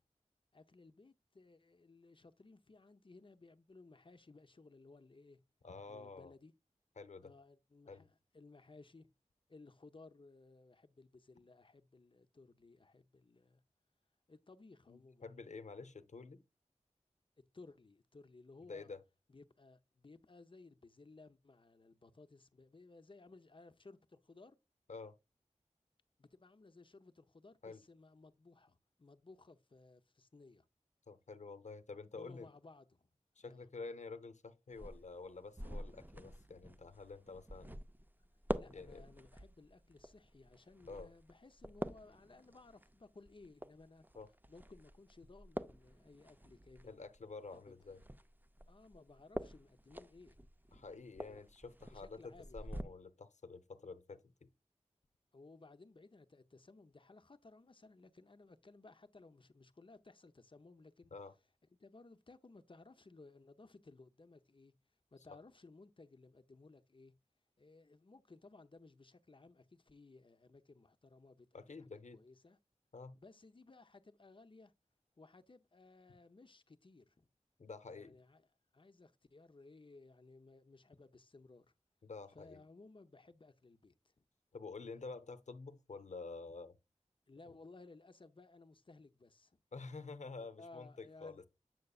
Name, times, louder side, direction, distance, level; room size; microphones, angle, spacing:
voice 1, 0.5-5.4 5.9-6.5 7.2-9.1 9.5-13.6 14.3-15.3 17.5-18.9 19.3-24.6 26.2-30.7 32.1-33.1 33.4-33.6 38.3-44.1 44.5-46.9 47.7-48.0 48.7-50.4 51.2-51.5 51.9-52.7 55.3-61.1 61.8-64.7 65.1-67.1 67.6-72.6 73.1-74.7 75.2-77.3 77.9-78.5 78.7-81.7 82.3-84.2 87.3-89.6 90.3-91.5, left 3 dB, 45° left, 0.7 m, -59 dB
voice 2, 5.6-6.3 7.0-7.3 7.9-8.0 14.9-16.4 18.7-19.0 24.9-25.1 27.6-27.8 31.1-32.5 33.4-37.8 38.6-39.1 40.9-41.1 44.1-44.3 46.8-48.0 50.7-54.5 61.1-61.3 65.3-65.4 71.5-72.2 72.9-73.2 77.6-78.2 82.0-82.6 84.5-86.8 87.5-87.6 89.7-91.5, left 4 dB, 75° left, 0.8 m, -49 dB
sound 1, 34.7-52.8, right 1 dB, 15° right, 0.6 m, -48 dB
7.7 x 6.6 x 2.4 m
wide cardioid pair, 60°, 12 cm